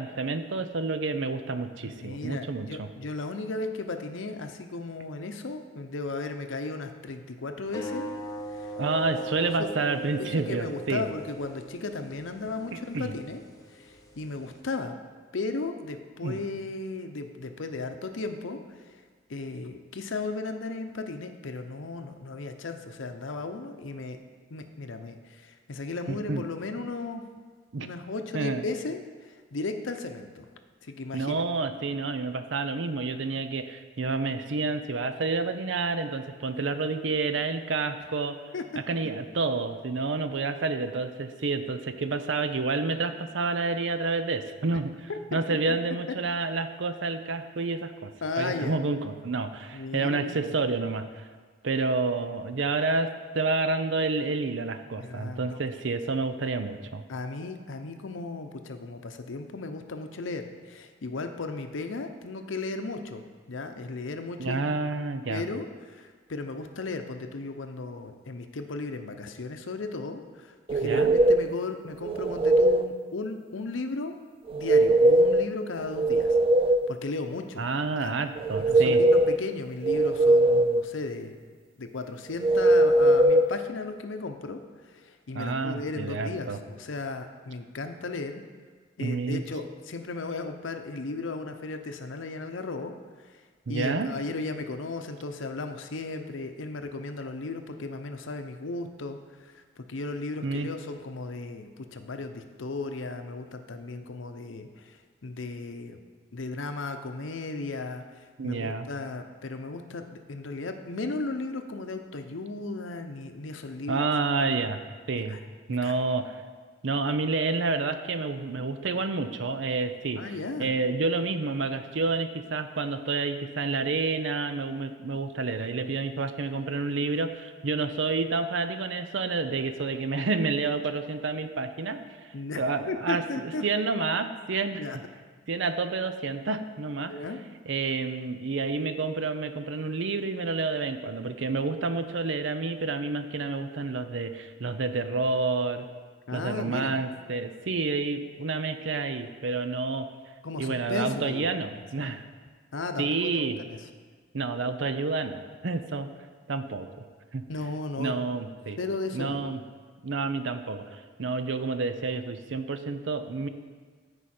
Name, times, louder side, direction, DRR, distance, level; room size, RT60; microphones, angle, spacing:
voice 1, 0.0-2.9 8.8-11.0 12.7-13.1 16.2-16.4 26.1-26.4 27.7-27.9 28.3-28.6 31.1-38.4 38.8-44.9 45.3-48.1 48.4-51.2 51.6-53.1 53.3-57.0 64.4-65.4 70.8-71.1 77.6-79.0 85.3-86.6 89.0-89.4 93.7-94.1 100.4-100.7 108.4-108.9 113.9-114.8 115.1-115.4 115.7-116.3 116.8-120.3 120.6-132.0 132.6-134.8 135.5-137.1 137.7-145.9 146.3-150.1 150.6-152.2 153.0-153.6 154.3-156.1 156.5-156.9 157.3-157.4 158.0-158.8 159.1-159.6 160.0-163.5, right 3 dB, 70° right, 9 dB, 0.6 m, -29 dB
voice 2, 1.8-8.1 8.5-8.7 9.4-9.7 10.2-13.4 13.7-14.9 15.3-19.0 19.3-24.2 24.5-27.2 27.8-30.5 30.8-31.4 38.5-38.6 45.7-45.8 48.2-48.8 49.7-50.5 55.0-55.6 57.1-63.2 63.5-64.6 65.3-74.1 74.5-76.4 76.9-77.7 77.9-78.1 78.6-81.4 81.8-88.4 89.0-93.4 93.7-106.0 106.3-114.1 114.6-114.7 115.3-115.4 115.7-116.0 120.2-120.7 132.3-133.6 134.7-135.0 137.1-137.4 146.3-147.0 150.4-151.5 152.7-153.8 157.5-158.2 158.8-159.5, left 3 dB, 80° left, 7 dB, 0.7 m, -35 dB
sound 1, 7.7-14.6, right 2 dB, 20° left, 0.8 m, -39 dB
sound 2, 70.7-71.5 72.0-72.9 74.5-75.5 75.8-76.9 78.4-79.4 79.8-80.8 82.4-83.5, right 1 dB, 30° right, 0.3 m, -21 dB
14.0 x 4.9 x 4.4 m, 1.5 s
head